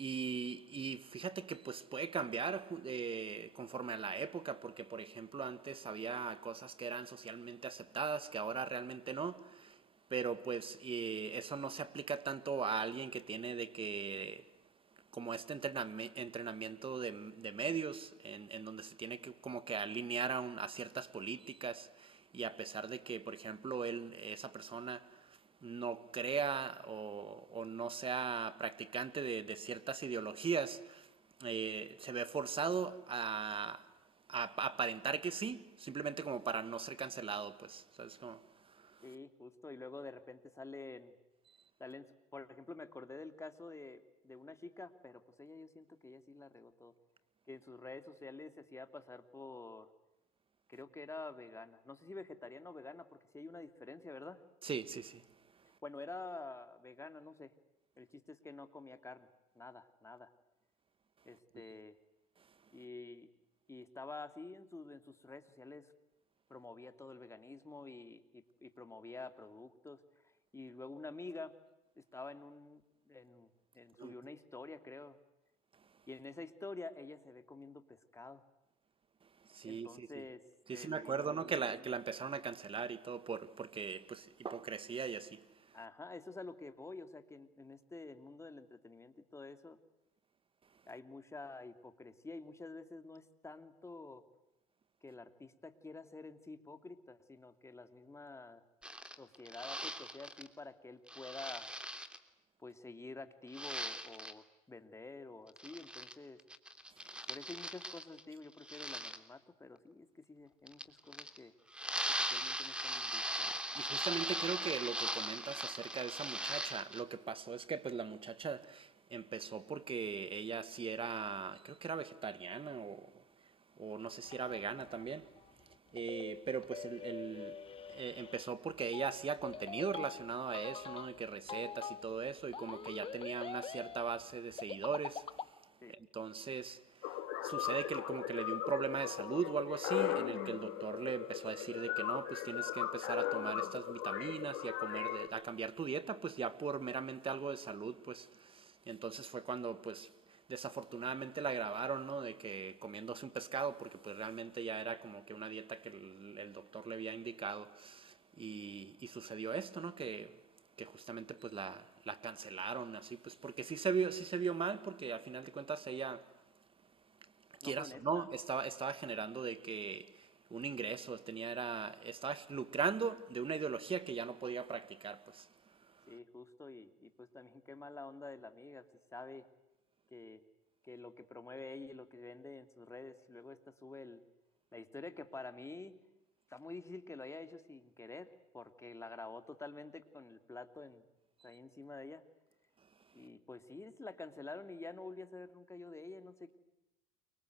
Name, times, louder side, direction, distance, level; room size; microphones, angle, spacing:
voice 1, 0.0-9.8 10.1-14.5 15.1-31.1 31.4-33.9 34.3-39.1 54.6-55.3 74.0-74.1 79.4-80.2 80.7-85.8 113.3-113.4 113.7-127.6 127.9-135.6 135.9-160.5 160.8-166.4 167.2-176.2, right 6 dB, 30° right, 1.9 m, -40 dB
voice 2, 39.0-41.1 41.8-46.9 47.5-49.9 50.7-54.4 55.8-57.5 58.0-59.3 59.5-60.3 61.3-62.0 62.7-63.3 63.7-65.9 66.5-70.0 70.5-71.6 72.0-73.5 73.7-75.2 76.1-78.4 79.6-80.4 80.7-81.6 85.7-89.8 90.9-94.2 95.0-98.6 99.2-101.7 102.6-106.4 107.3-111.5 112.2-113.5 135.8-136.0 167.6-168.3 176.1-179.5 180.1-180.4 180.8-184.2 184.7-186.0 186.5-191.0 191.4-192.2 193.1-196.5, left 3 dB, 15° left, 2.7 m, -49 dB
sound 1, 98.8-100.5 101.1-102.2 103.5-104.3 105.5-106.1 106.4-108.2 108.6-109.2 110.7-111.4 111.7-117.0, right 1 dB, 5° right, 3.1 m, -39 dB
sound 2, 124.2-135.5, left 7 dB, 30° left, 1.2 m, -46 dB
Jurassic Ark, 137.0-145.3, left 14 dB, 75° left, 3.4 m, -38 dB
29.5 x 24.5 x 8.0 m
supercardioid pair, 90°, 18 cm